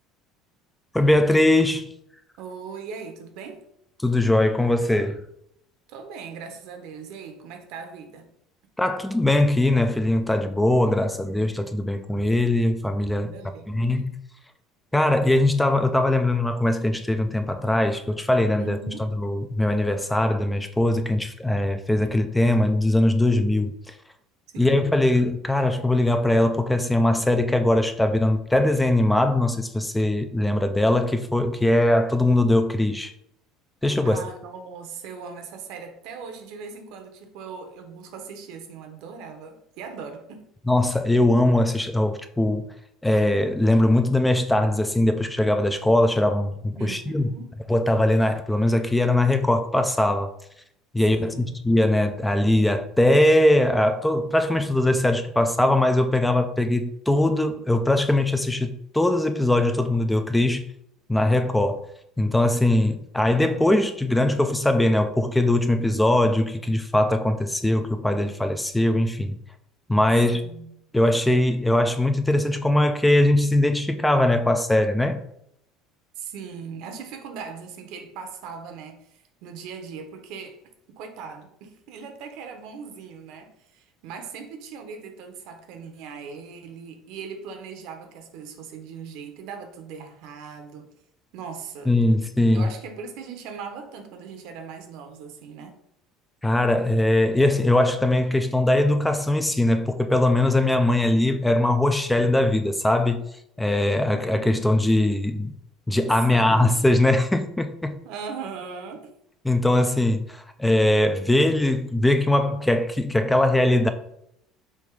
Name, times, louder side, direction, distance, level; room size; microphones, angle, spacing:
voice 1, 0.9-1.9 4.0-5.2 8.8-13.3 13.7-14.2 14.9-18.8 19.2-23.9 24.6-33.1 33.8-34.2 40.7-42.7 43.0-47.3 47.7-50.3 50.9-51.3 51.6-60.7 61.1-61.8 62.2-69.4 69.9-70.5 70.9-75.2 91.9-92.7 96.4-103.2 103.6-105.5 105.9-108.0 109.4-113.9, left 1 dB, 5° left, 0.3 m, -21 dB
voice 2, 2.4-3.6 5.9-8.3 13.2-14.1 18.6-19.1 24.5-25.0 34.0-40.5 46.8-47.5 51.1-51.5 70.3-70.8 76.2-80.6 80.9-90.9 91.3-91.9 92.5-95.8 104.1-104.7 106.3-107.1 108.0-109.1, right 5 dB, 70° right, 0.8 m, -39 dB
3.5 x 2.7 x 4.6 m
cardioid pair, 125°, 0 cm